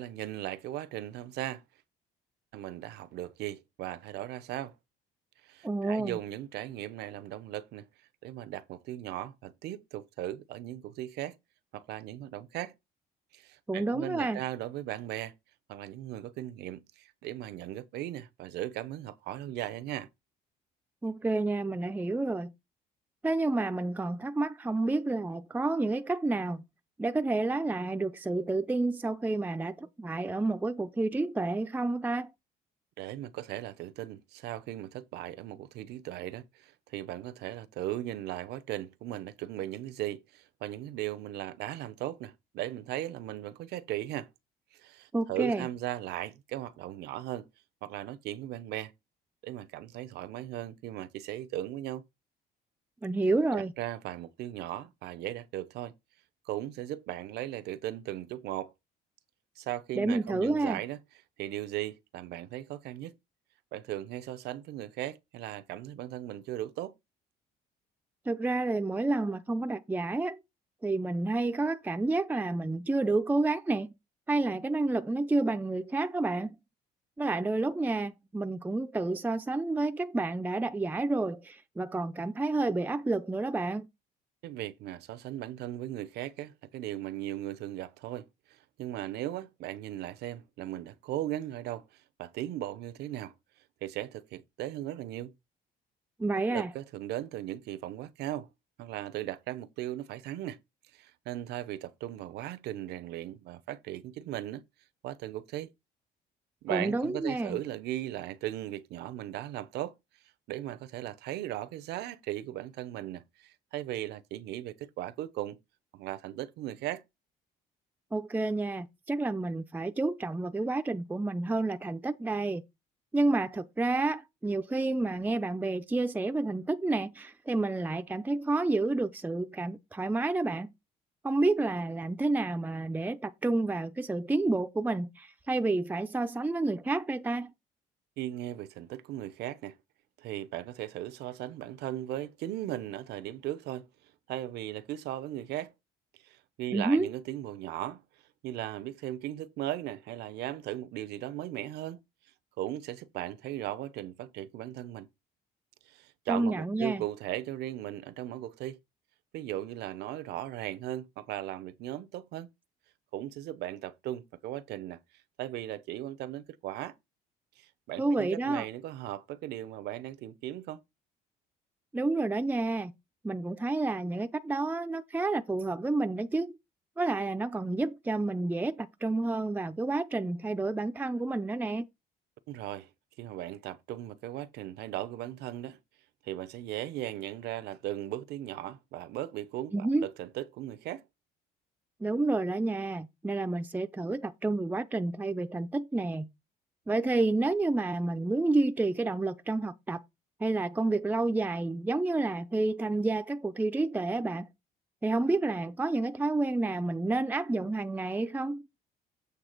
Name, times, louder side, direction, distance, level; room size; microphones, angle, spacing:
voice 1, 0.0-1.6 2.5-4.7 5.4-7.9 8.2-11.4 11.7-12.7 13.3-15.3 15.7-20.1 33.0-44.3 44.8-47.5 47.8-48.9 49.4-52.0 53.5-55.9 56.4-58.7 59.6-61.0 61.4-63.2 63.7-66.9 84.4-91.8 92.2-93.3 93.8-95.3 96.5-98.5 98.8-100.6 100.9-104.6 105.0-105.7 106.6-109.9 110.5-115.6 115.9-117.0 138.2-139.8 140.2-143.9 144.3-145.7 146.2-148.0 148.4-152.0 152.6-155.1 155.9-158.8 159.3-162.5 163.1-165.0 165.4-166.9 167.6-170.8 182.5-182.9 183.2-185.8 186.2-191.0, right 13 dB, 80° right, 0.8 m, -37 dB
voice 2, 5.6-6.2 13.7-14.4 21.0-22.5 23.2-26.6 27.0-32.3 45.1-45.7 53.0-53.7 60.0-60.8 68.3-70.4 70.8-73.9 74.3-76.6 77.2-83.9 96.2-96.7 106.7-107.6 118.1-122.6 123.1-130.7 131.2-137.5 146.7-147.1 156.3-157.0 168.0-168.7 171.9-172.9 173.2-176.5 177.0-181.8 189.7-190.1 192.0-196.3 196.9-200.0 200.4-204.5 205.0-208.7, right 2 dB, 10° right, 0.5 m, -29 dB
8.2 x 3.4 x 6.5 m
cardioid pair, 110°, 17 cm